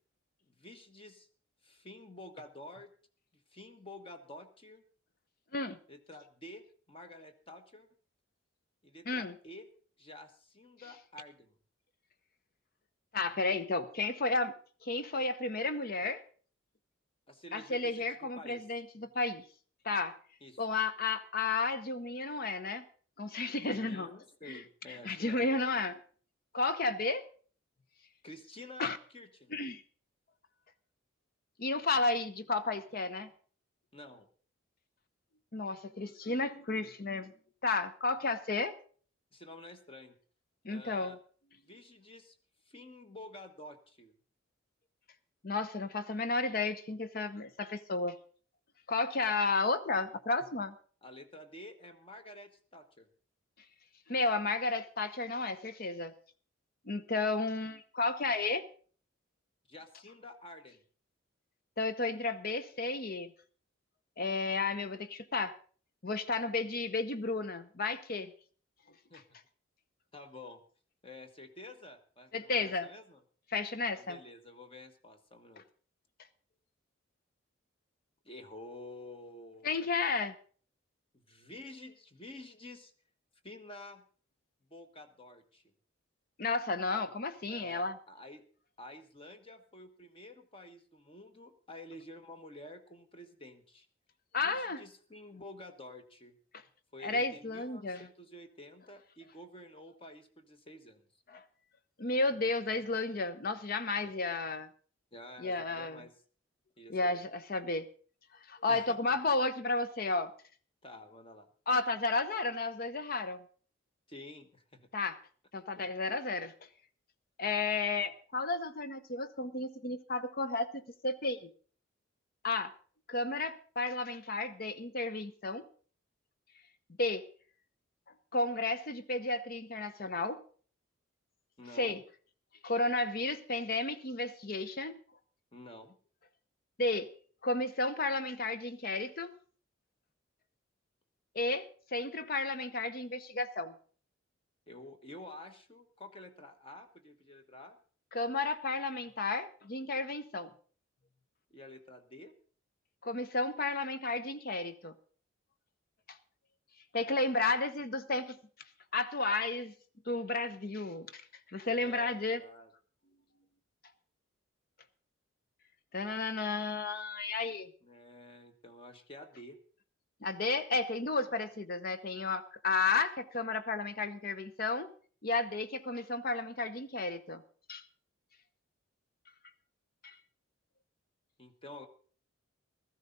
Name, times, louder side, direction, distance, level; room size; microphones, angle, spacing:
voice 1, 0.5-1.3 1.6-2.9 3.3-4.8 5.9-7.9 8.8-9.7 10.0-11.5 17.3-18.7 20.4-20.6 23.6-25.5 28.2-29.7 33.9-34.3 39.3-40.2 40.7-41.2 41.7-42.4 42.7-44.1 51.0-53.1 59.7-60.8 69.1-69.2 70.1-70.6 71.0-73.2 73.9-75.6 78.2-79.8 81.1-82.9 83.4-84.0 84.7-85.6 87.5-88.4 88.8-93.9 94.4-96.4 96.9-101.0 104.0-104.1 105.1-106.1 106.8-107.2 108.7-109.1 110.8-111.5 114.1-114.9 131.6-132.0 135.5-136.0 144.7-147.8 151.5-152.3 161.7-162.7 167.8-169.6 181.4-181.9, left 1 dB, 30° left, 1.3 m, -50 dB
voice 2, 13.1-14.5 14.8-16.2 17.5-19.4 19.8-20.2 20.6-22.8 23.2-24.1 24.4-24.6 24.9-26.0 26.5-27.2 28.8-29.0 29.5-29.8 31.6-33.3 35.5-37.3 37.6-38.7 40.6-41.2 45.4-48.2 48.9-50.8 54.1-56.1 56.8-58.6 61.8-63.3 64.2-65.6 66.0-68.3 72.3-72.9 73.5-74.2 79.6-80.4 86.4-88.0 94.3-94.8 97.0-98.0 101.3-101.4 102.0-104.7 105.4-106.0 106.9-107.9 108.5-110.3 111.7-113.4 114.9-115.2 115.5-116.5 117.4-121.5 122.4-122.7 123.1-125.6 127.0-127.2 128.3-130.4 131.8-132.0 132.6-135.0 136.8-137.1 137.4-139.3 141.3-143.7 148.1-150.5 153.0-154.9 156.1-156.2 156.9-158.4 158.9-159.7 160.1-161.2 161.5-162.4 165.9-167.7 170.2-174.9 175.2-177.4 177.7-177.8 180.0-180.1, left 3 dB, 50° left, 0.9 m, -32 dB
15.5 x 14.0 x 4.0 m
head